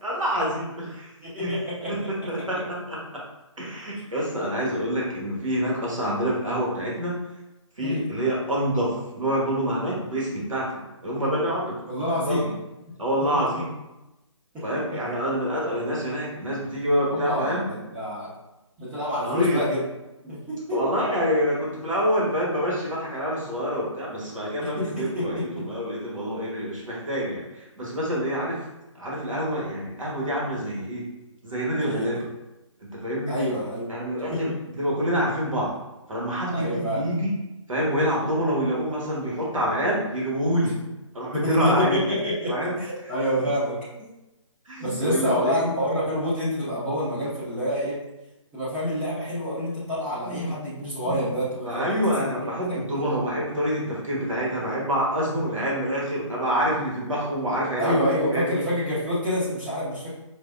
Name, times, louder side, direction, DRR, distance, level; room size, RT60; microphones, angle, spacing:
voice 1, 0.0-1.1 1.4-1.5 1.9-3.0 3.6-7.2 7.8-11.8 12.1-12.5 13.0-13.7 14.6-17.7 19.2-19.6 20.7-28.6 28.9-31.0 31.4-32.2 32.8-33.3 33.9-35.7 36.1-37.3 37.7-40.7 41.1-42.1 42.5-42.8 44.7-45.6 50.2-50.5 51.0-51.3 51.6-58.5, equal, 80° right, -4 dB, 1.2 m, -27 dB
voice 2, 1.2-2.1 7.8-8.0 11.9-12.5 13.4-13.5 17.1-18.3 18.8-19.9 20.2-20.8 24.6-25.6 31.8-32.1 33.3-33.9 34.3-34.5 36.5-37.1 40.6-40.7 41.4-44.1 44.8-48.0 48.5-53.2 57.8-60.1, equal, 10° right, -10 dB, 0.7 m, -27 dB
4.6 x 2.2 x 2.5 m, 0.97 s
figure-of-eight pair, 145°, 17 cm